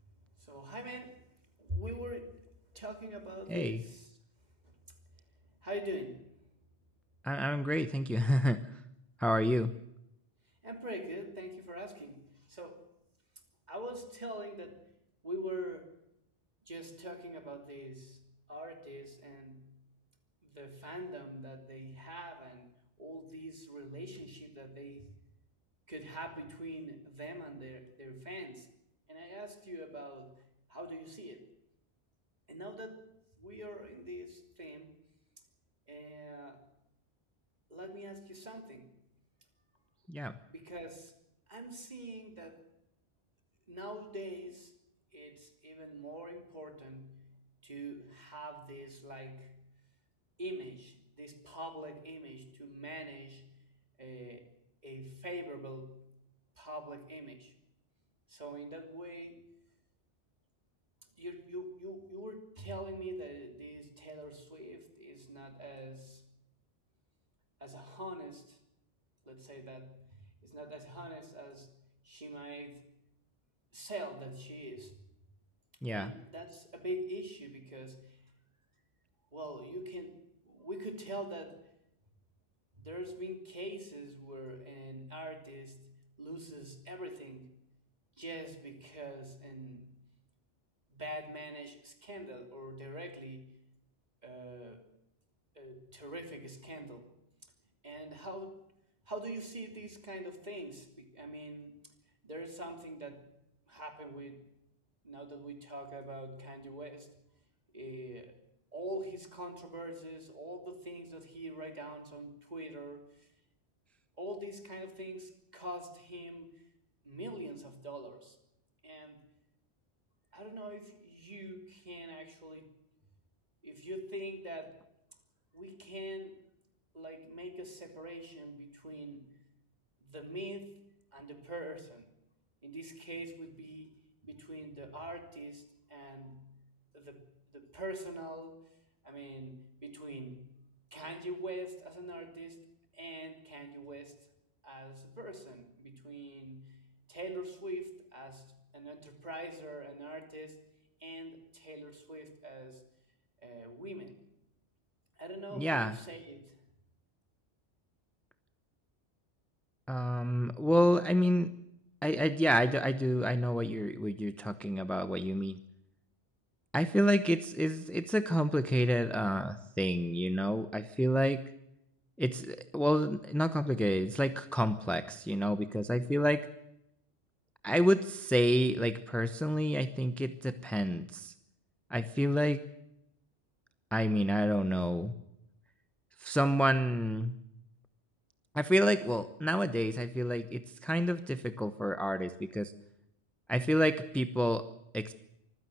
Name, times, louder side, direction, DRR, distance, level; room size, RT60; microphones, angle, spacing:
voice 1, 0.4-1.2 1.6-2.5 2.7-4.2 4.6-4.8 5.6-6.4 10.6-12.8 13.7-14.9 15.2-15.9 16.6-18.2 18.5-19.7 20.4-22.7 23.0-25.1 25.9-28.7 29.1-30.4 30.7-31.4 32.5-33.1 33.4-34.9 35.9-36.6 37.7-38.9 40.5-41.1 41.5-42.6 43.7-44.7 45.1-47.3 47.6-49.6 50.4-53.5 54.0-54.5 54.8-56.0 56.6-57.5 58.3-59.4 61.2-66.2 67.6-68.6 69.2-71.8 72.0-72.9 73.7-75.0 75.9-78.2 79.3-80.2 80.4-81.6 82.7-87.5 88.2-89.9 90.9-93.4 94.2-94.8 95.5-97.1 97.4-97.5 97.8-98.6 99.1-101.9 102.2-103.3 103.7-104.4 105.0-107.1 107.7-108.4 108.7-113.3 114.2-116.5 117.0-118.4 118.8-119.2 120.3-122.7 123.6-124.8 125.5-126.4 126.9-129.4 130.0-130.9 131.1-132.1 132.6-133.9 134.2-136.5 136.9-138.6 139.0-140.5 140.9-142.6 142.9-144.1 144.6-146.8 147.1-150.6 151.0-152.8 153.4-154.2 155.2-156.6, right 1 dB, 40° right, 6 dB, 3.2 m, -44 dB
voice 2, 3.5-3.8 7.2-8.6 9.2-9.7 40.1-40.3 75.8-76.1 155.5-156.0 159.9-161.5 162.0-165.6 166.7-171.4 172.2-176.5 177.6-181.3 181.9-182.6 183.9-185.1 186.2-187.4 188.5-192.7 193.5-194.6 194.9-195.1, equal, ahead, 11 dB, 0.8 m, -29 dB
24.5 x 15.5 x 7.9 m, 0.82 s
omnidirectional pair, 1.2 m